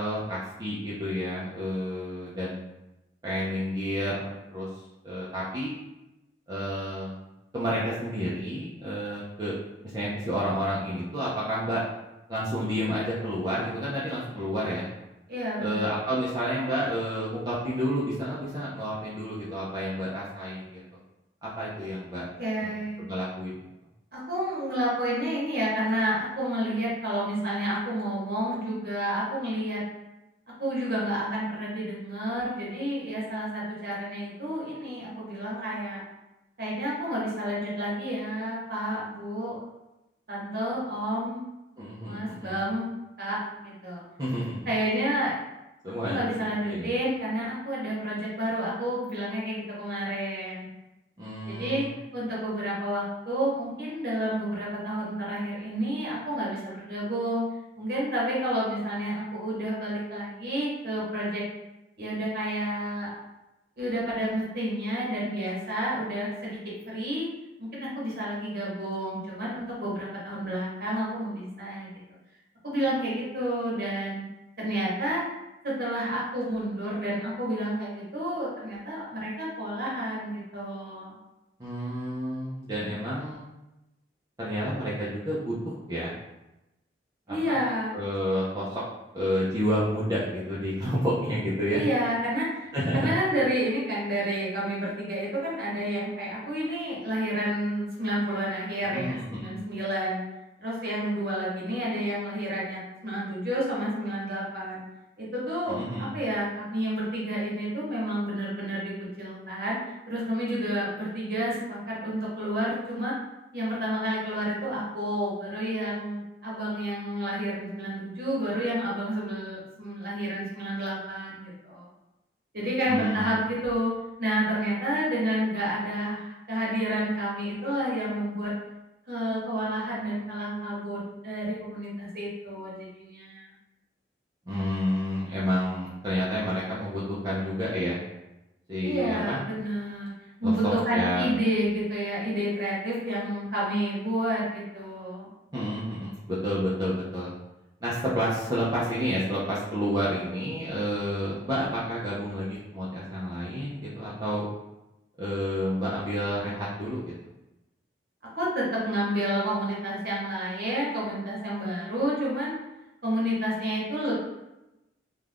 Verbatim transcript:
Eee, kasih gitu ya, eee, dan pengen minggir terus, eee, tapi, eee, ke mereka sendiri, eee, ke misalnya ke si orang-orang ini tuh apakah Mbak langsung diem aja keluar gitu kan tadi langsung keluar ya, Iya eee, bener. atau misalnya Mbak, eee, ungkapin dulu bisa nggak bisa ngungkapin dulu gitu apa yang Mbak rasain gitu, apa itu yang Mbak, eee, Oke. coba lakuin gitu? Aku ngelakuinnya ini ya karena aku ngelihat kalau misalnya aku ngomong juga aku ngelihat, aku juga nggak akan pernah didengar jadi ya salah satu caranya itu ini aku bilang kayak, "Kayaknya aku nggak bisa lanjut lagi ya Kak, Bu, Tante, Om, Mhm Mas, mhm mhm. Bang, Kak," gitu. "Kayaknya aku Semuanya nggak bisa disebutin ya? lanjutin karena aku ada project baru," aku bilangnya kayak gitu kemarin. Jadi Mmm. untuk beberapa waktu mungkin dalam beberapa tahun terakhir ini aku nggak bisa bergabung, mungkin tapi kalau misalnya aku udah balik lagi ke project, ya udah kayak, ya udah pada mestinya dan biasa udah sedikit free, mungkin aku bisa lagi gabung cuman untuk beberapa tahun belakang aku nggak bisa gitu, aku bilang kayak gitu dan ternyata setelah aku mundur dan aku bilang kayak gitu ternyata mereka kewalahan gitu. Mmm, dan emang ternyata mereka juga butuh ya apa, Iya. eee, sosok, eee, jiwa muda gitu di kelompoknya gitu ya. Iya karena karena kan dari ini kan dari kami bertiga itu kan ada yang kayak aku ini lahiran sembilan puluhan akhir ya Mhm sembilan mhm. sembilan, terus yang dua lagi nih ada yang lahirannya sembilan tujuh sama sembilan delapan, itu tuh Mhm apa mhm. ya kami yang bertiga ini tuh memang bener-bener dikucilkan, terus kami juga bertiga sepakat untuk keluar cuma, yang pertama kali keluar itu aku baru yang abang yang lahiran sembilan tujuh baru yang abang sebel sem lahiran sembilan delapan gitu. Jadi kayak bertahap Mmm. gitu, nah ternyata dengan nggak ada kehadiran kami itulah yang membuat, ke kewalahan dan kalang kabut dari komunitas itu jadinya. Mmm, emang ternyata mereka membutuhkan juga ya, Iya si apa bener, sosok membutuhkan ide yang gitu ya ide kreatif yang kami buat gitu. Mhm mhm, betul betul betul. Nah seplas selepas ini ya selepas keluar ini, eee, Mbak apakah gabung lagi ke komunitas yang lain gitu atau, eee, Mbak ambil rehat dulu gitu? Aku tetep ngambil komunitas yang lain, komunitas yang baru, cuman komunitasnya itu leb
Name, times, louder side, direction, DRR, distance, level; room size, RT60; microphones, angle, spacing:
voice 1, 0.0-2.6 3.2-4.7 5.0-5.7 6.5-7.2 7.5-9.5 9.8-11.8 12.3-14.9 15.6-20.8 21.4-22.2 22.6-23.5 41.8-42.6 44.2-44.7 45.8-46.3 46.7-46.9 51.2-51.9 81.6-83.4 84.4-86.1 87.5-87.6 87.9-88.8 89.1-91.8 92.7-93.1 98.8-99.5 105.7-106.1 122.9-123.4 134.5-138.0 138.7-139.4 140.4-140.5 140.9-141.4 145.5-147.3 147.8-154.5 155.2-157.1, equal, 20° right, -8 dB, 0.4 m, -30 dB
voice 2, 15.3-15.9 22.4-23.0 24.1-29.8 30.6-36.0 36.6-39.6 40.3-41.4 42.1-42.9 43.2-44.0 44.7-45.3 46.0-50.7 51.5-51.8 52.1-57.4 57.8-61.4 62.0-63.1 63.8-66.6 66.9-67.2 67.6-71.9 72.6-74.2 74.6-75.2 75.6-81.1 87.3-87.9 91.7-100.2 100.6-104.8 105.2-108.9 109.2-113.1 113.5-121.9 122.5-123.9 124.2-128.5 129.1-133.5 138.8-140.1 140.4-145.3 158.3-162.6 163.0-164.1, equal, 55° right, -5 dB, 1.0 m, -30 dB
2.5 x 2.2 x 3.4 m, 0.96 s
head